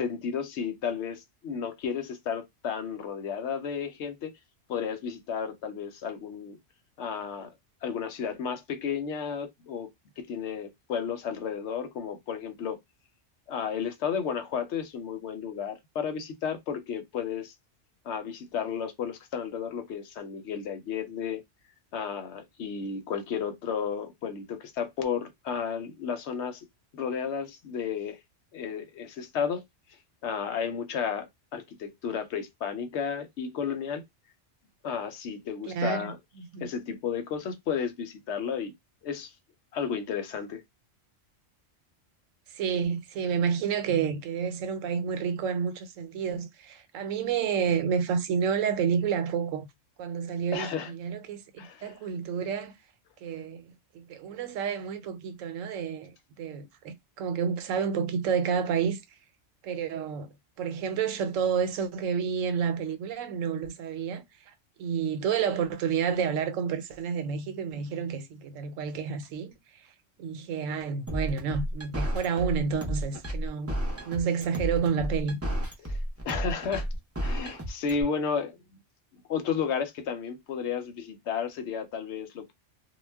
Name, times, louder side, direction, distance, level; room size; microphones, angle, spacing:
voice 1, 0.0-4.3 4.7-6.6 7.0-7.5 7.8-9.9 10.2-12.8 13.5-17.5 18.1-21.4 21.9-26.6 26.9-28.2 28.5-29.6 30.2-31.3 31.5-34.0 34.8-36.2 36.6-38.7 39.0-39.3 39.7-40.6 50.5-50.9 51.6-51.9 75.8-76.0 76.2-76.9 77.2-78.8 79.3-82.5, left 7 dB, 70° left, 0.9 m, -33 dB
voice 2, 35.7-36.7 42.5-49.7 50.0-52.7 53.2-59.0 59.6-60.3 60.6-64.2 64.8-69.5 70.2-73.8 74.0-75.4, right 6 dB, 90° right, 1.0 m, -30 dB
sound 1, 71.1-78.0, right 1 dB, 20° right, 0.4 m, -31 dB
2.2 x 2.1 x 3.3 m
omnidirectional pair, 1.3 m